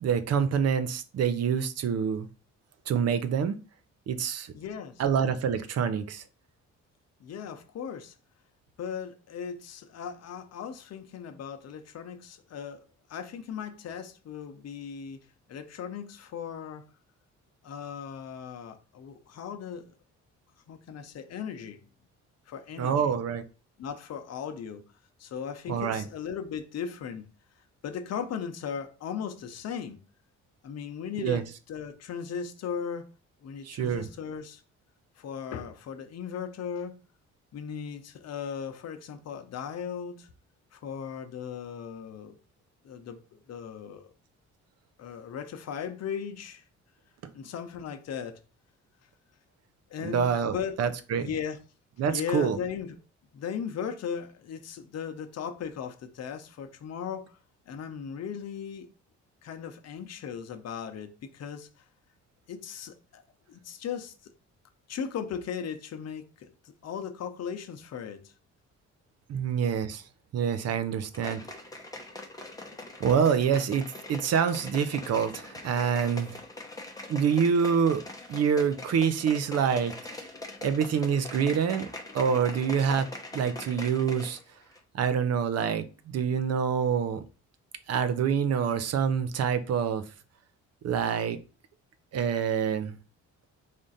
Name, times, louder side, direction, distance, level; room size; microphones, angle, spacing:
voice 1, 0.0-2.3 2.9-3.6 4.1-4.5 5.0-6.2 22.8-23.4 25.7-26.0 31.2-31.4 33.6-34.1 50.0-51.3 52.0-52.6 69.3-70.0 70.3-71.4 73.0-73.8 74.1-76.3 77.1-78.0 78.3-80.3 80.6-81.9 82.1-83.1 83.3-84.4 84.9-87.2 87.9-90.0 90.8-91.4 92.1-93.0, right 7 dB, 55° right, 0.6 m, -26 dB
voice 2, 4.5-5.0 7.2-8.1 8.8-12.8 13.1-15.2 15.5-16.8 17.6-19.9 20.7-21.8 22.5-23.1 23.8-24.8 25.2-27.3 27.8-30.0 30.6-33.1 33.4-34.6 35.2-37.0 37.5-40.3 40.7-42.4 42.8-44.1 45.0-46.6 47.3-48.4 49.9-50.8 51.2-51.6 52.1-53.0 53.3-57.4 57.7-58.9 59.4-61.7 62.5-63.2 63.5-64.1 64.9-68.3, left 7 dB, 55° left, 0.7 m, -37 dB
sound 1, 71.1-84.4 84.7-84.8, left 2 dB, 10° left, 0.7 m, -42 dB
3.6 x 2.5 x 4.0 m
cardioid pair, 90°, 30 cm